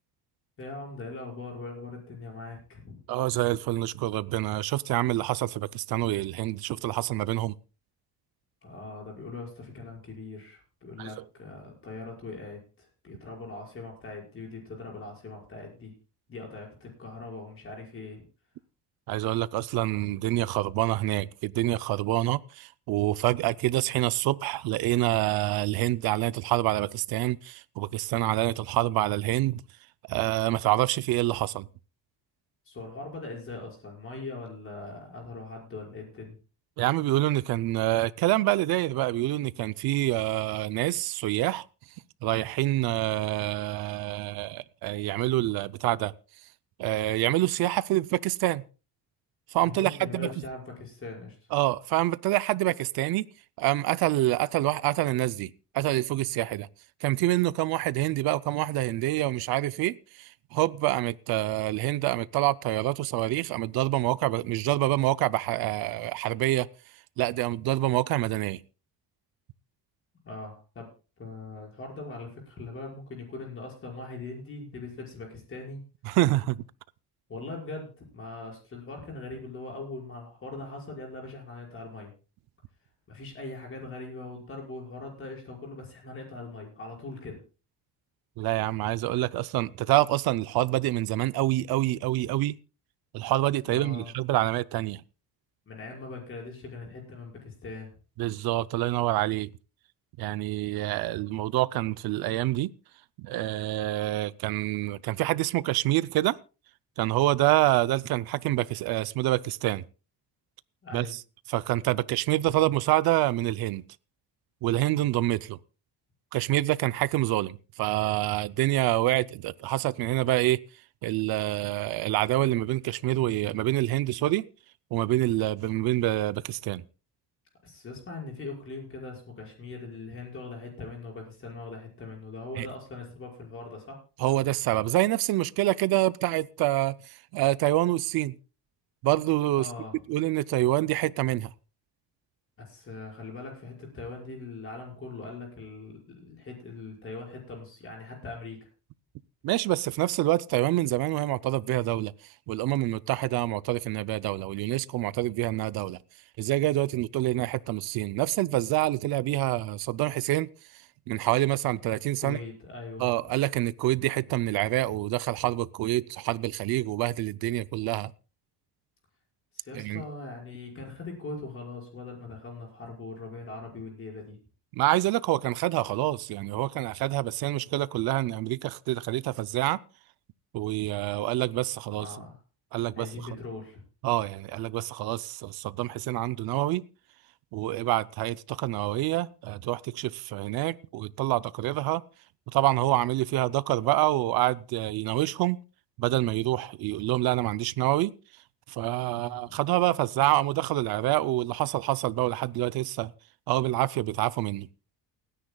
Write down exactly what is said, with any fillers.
يا عم، ايه الاخبار واخبار الدنيا معاك؟ اه، زي الفل نشكر ربنا. شفت يا عم اللي حصل في باكستان والهند؟ شفت اللي حصل ما بينهم؟ اه، ده بيقولوا يا اسطى في كلام كبير. بيقول عايز لك أ- آه، الطيارات وقعت. بيضربوا العاصمة بتاعت دي ودي بتضرب العاصمة بتاعت دي. دي قطعت الكهرباء ومش عارف ايه. عايز اقول لك اصلا الدنيا خربانه هناك، الدنيا خربانه. وفجاه كده صحينا الصبح لقينا الهند اعلنت الحرب على باكستان، وباكستان اعلنت الحرب على الهند. آه ما تعرفش في ايه اللي حصل. بس هو الحوار بدأ ازاي اصلا؟ مية ولا قتلوا حد ولا ايه الدنيا؟ يا عم بيقولوا ان كان آه، الكلام بقى اللي داير بقى، بيقولوا ان كان في آه، ناس سياح رايحين آه، آه، يعملوا البتاع ده، آه، يعملوا سياحه في باكستان. فقام طلع المهم حد يعملوا باكستاني. سياحة في باكستان، قشطة. اه فقام طلع حد باكستاني، قام قتل قتل واحد، قتل الناس دي، قتل الفوج السياحي ده. كان في منه كام واحد هندي بقى وكام واحده هنديه ومش عارف ايه. هوب قامت آه، الهند قامت طالعه بطيارات وصواريخ، قامت ضاربه مواقع ب... مش ضاربه بقى مواقع بح... آه، حربيه. لا، دي قامت ضاربه مواقع مدنيه. اه، طب آه، الحوار ده على فكرة خلي بالك ممكن يكون ان اصلا واحد هندي لبس لبس باكستاني. والله بجد، ما اصل الحوار كان غريب، اللي هو اول ما الحوار ده حصل يلا يا باشا احنا هنقطع الميه. مفيش اي حاجات غريبه والضرب والحوارات ده قشطه وكله، بس احنا هنقطع الميه على طول كده. لا يا عم، عايز اقول لك اصلا، انت تعرف اصلا الحوار بادئ من زمان قوي قوي قوي قوي. الحوار بادئ تقريبا من اه، الحرب العالميه الثانيه. من ايام ما بنجلاديش كانت حته من باكستان. بالظبط، الله ينور عليك. يعني آه، الموضوع كان في الأيام دي. آه، كان كان في حد اسمه كشمير كده. كان هو ده ده اللي كان حاكم باكس... آه، اسمه ده باكستان. ايوه. بس فكان تبع كشمير ده طلب مساعدة من الهند، والهند انضمت له. كشمير ده كان حاكم ظالم، فالدنيا وقعت. حصلت من هنا بقى ايه؟ ال- آه، العداوة اللي ما بين كشمير وما بين الهند، سوري، وما بين ال... ما بين باكستان. بس اسمع ان في اقليم كده اسمه كشمير، الهند واخده حته منه وباكستان واخده حته منه، ده هو ده اصلا السبب في الحوار ده، صح؟ هو ده السبب، زي نفس المشكلة كده بتاعت آه، آه، تايوان والصين. برضو الصين اه، بتقول إن تايوان دي حتة منها. بس خلي بالك في حته تايوان دي العالم كله قال لك ال- الحت التايوان حته مش يعني حتى امريكا. ماشي، بس في نفس الوقت تايوان من زمان وهي معترف بها دولة، والأمم المتحدة معترف إنها بها دولة، واليونسكو معترف بيها إنها دولة. إزاي جاي دلوقتي إن تقول لي إنها حتة من الصين؟ نفس الفزاعة اللي طلع بيها صدام حسين من حوالي مثلا ثلاثين سنة. الكويت، ايوه. اه، قال لك إن الكويت دي حتة من العراق، ودخل حرب الكويت حرب الخليج وبهدل الدنيا كلها. بس يا يعني اسطى يعني كان خد الكويت وخلاص، وبدل ما دخلنا في حرب والربيع العربي والليلة دي. ما عايز اقول لك، هو كان خدها خلاص، يعني هو كان اخدها، بس هي المشكله كلها ان امريكا خدت- خدتها فزاعه. و- وقال لك بس خلاص. اه، قال لك بس عايزين خلاص. بترول. اه يعني قال لك بس خلاص، صدام حسين عنده نووي، وابعت هيئه الطاقه النوويه آه، تروح تكشف هناك وتطلع تقاريرها. وطبعا هو عامل لي فيها دكر بقى، وقعد يناوشهم بدل ما يروح يقول لهم لا انا ما عنديش نووي. فخدوها بقى فزاعه، قاموا دخلوا العراق، واللي حصل حصل بقى، ولحد دلوقتي لسه اه بالعافيه بيتعافوا منه.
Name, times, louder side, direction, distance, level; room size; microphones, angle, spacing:
voice 1, 0.6-3.0 8.6-15.9 16.3-18.3 32.7-36.4 49.6-51.4 70.2-70.9 71.2-75.8 77.3-82.1 83.1-87.4 93.7-94.1 95.7-97.9 110.8-111.2 127.6-134.0 139.5-139.9 142.6-148.7 162.2-163.3 169.5-174.4 182.0-182.4 182.9-183.8 199.1-199.6, left 3 dB, 35° left, 5.6 m, -41 dB
voice 2, 3.1-7.6 11.0-11.1 19.1-29.6 30.1-31.7 36.8-41.6 42.2-46.1 46.8-48.6 49.5-50.3 51.5-53.3 53.6-56.7 57.0-66.7 67.2-68.6 76.0-76.6 88.4-92.6 93.1-95.0 98.2-99.5 100.2-102.7 103.2-106.4 107.0-109.8 110.9-111.2 111.5-113.8 114.6-115.6 116.3-120.6 121.0-124.5 124.9-126.8 132.6-132.7 134.2-138.3 139.0-139.7 140.1-141.5 149.4-156.0 156.4-160.5 161.1-162.4 163.0-168.1 169.7-170.0 174.7-179.8 180.5-182.1 182.7-183.1 184.0-186.8 187.5-192.0 192.5-195.6 196.0-198.1 198.7-203.1 203.5-204.7, right 16 dB, 70° right, 0.6 m, -26 dB
29.0 x 10.0 x 2.3 m
cardioid pair, 160°, 39 cm